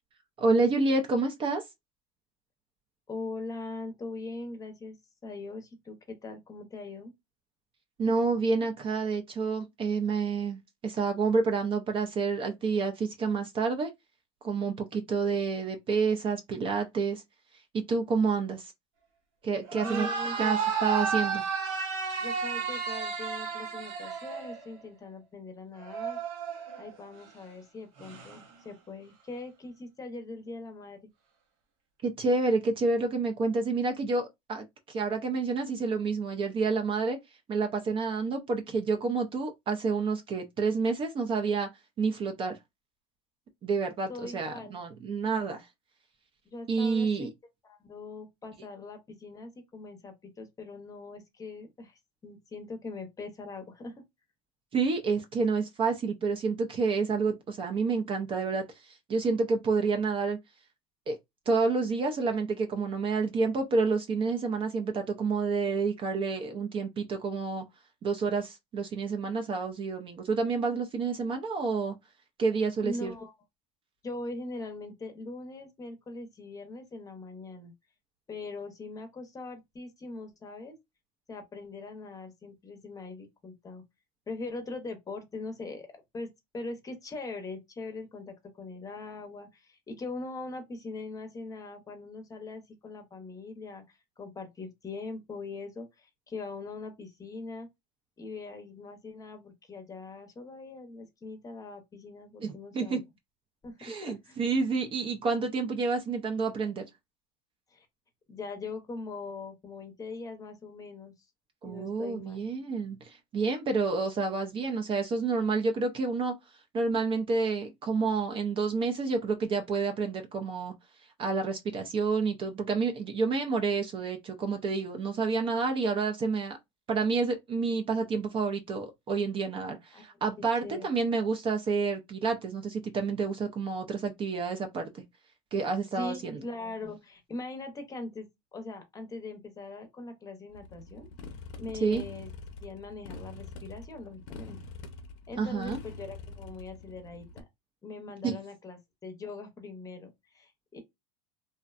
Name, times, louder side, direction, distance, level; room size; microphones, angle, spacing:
voice 1, 0.4-1.6 8.0-10.6 10.8-13.9 14.4-17.2 17.7-18.7 19.4-20.1 20.4-21.4 32.0-37.2 37.5-41.7 42.0-42.6 43.6-45.7 46.7-47.3 54.7-60.4 61.1-61.2 61.5-67.6 68.0-71.9 72.4-73.1 102.4-103.0 103.8-106.9 111.6-116.4 116.7-120.7 121.2-126.6 126.9-135.0 135.5-136.4 141.8-142.0 145.4-145.8 148.2-148.4, right 4 dB, 30° right, 0.4 m, -29 dB
voice 2, 3.1-5.0 5.2-7.1 19.7-20.5 22.2-26.2 26.8-31.0 44.1-44.8 46.5-47.3 47.6-54.0 72.8-73.3 74.0-77.7 78.3-80.8 81.3-83.8 84.3-85.9 86.1-97.7 98.2-103.0 103.6-104.4 107.7-107.9 108.3-111.1 111.7-112.4 129.9-130.0 130.6-130.8 136.0-141.1 141.6-142.3 142.6-144.6 145.3-147.4 147.8-150.8, left 3 dB, 20° left, 0.7 m, -41 dB
sound 1, 19.6-24.8 25.8-27.0 28.0-28.4, right 6 dB, 80° right, 0.8 m, -32 dB
Motorcycle, 140.5-147.4, left 3 dB, 70° left, 0.6 m, -44 dB
2.6 x 2.1 x 2.4 m
supercardioid pair, 115°, 17 cm